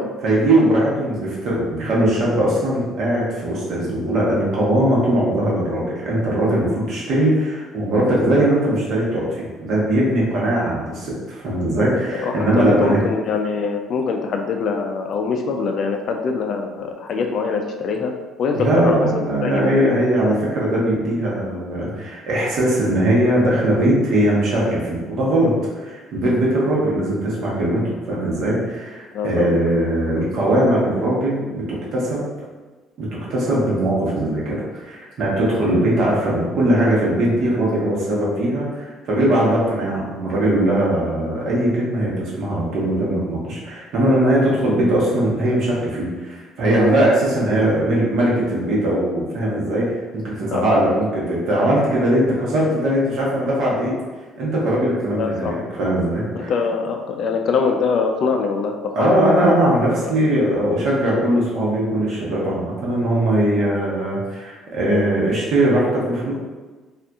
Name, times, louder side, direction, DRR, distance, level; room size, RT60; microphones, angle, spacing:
voice 1, 0.2-13.0 18.6-27.8 28.1-31.6 31.9-32.3 33.0-49.8 50.2-53.9 54.4-56.5 58.9-66.3, right 1 dB, 55° right, -5 dB, 1.1 m, -20 dB
voice 2, 12.1-19.9 29.1-29.6 50.5-51.0 55.2-55.6 56.3-59.5 60.0-60.2, left 5 dB, 50° left, 4 dB, 0.3 m, -23 dB
2.7 x 2.4 x 3.4 m, 1.3 s
cardioid pair, 145°, 0 cm